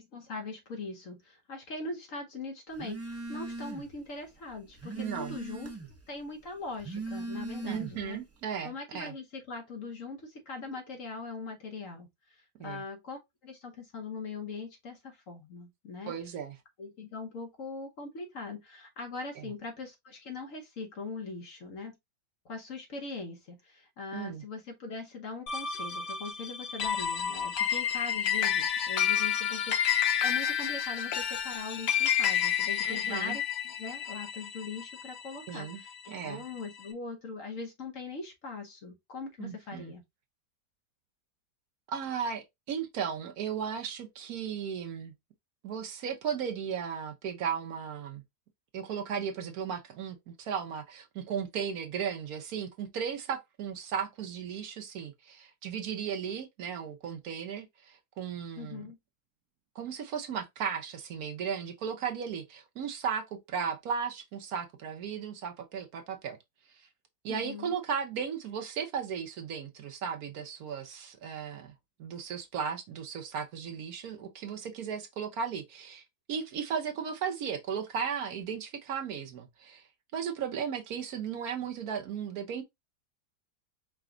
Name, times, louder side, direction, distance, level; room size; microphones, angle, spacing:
voice 1, 0.0-8.2 8.6-16.1 16.8-21.9 22.4-35.9 36.2-40.0 58.6-59.0 67.3-67.7, left 3 dB, 55° left, 1.3 m, -41 dB
Telephone, 2.7-4.0 4.4-6.0 6.7-8.2, right 2 dB, 15° right, 0.6 m, -39 dB
voice 2, 4.9-5.4 7.6-9.1 12.6-12.8 16.1-16.5 19.4-19.5 24.1-24.4 32.8-33.4 35.5-35.8 36.1-36.4 39.4-39.9 41.9-45.1 45.6-48.2 48.7-58.9 59.7-66.4 66.7-66.9 67.2-71.7 72.0-76.0 76.3-79.8 80.1-82.6, right 7 dB, 65° right, 1.1 m, -36 dB
sound 1, 25.5-36.1, left 9 dB, 80° left, 1.4 m, -30 dB
5.0 x 2.3 x 3.7 m
omnidirectional pair, 1.8 m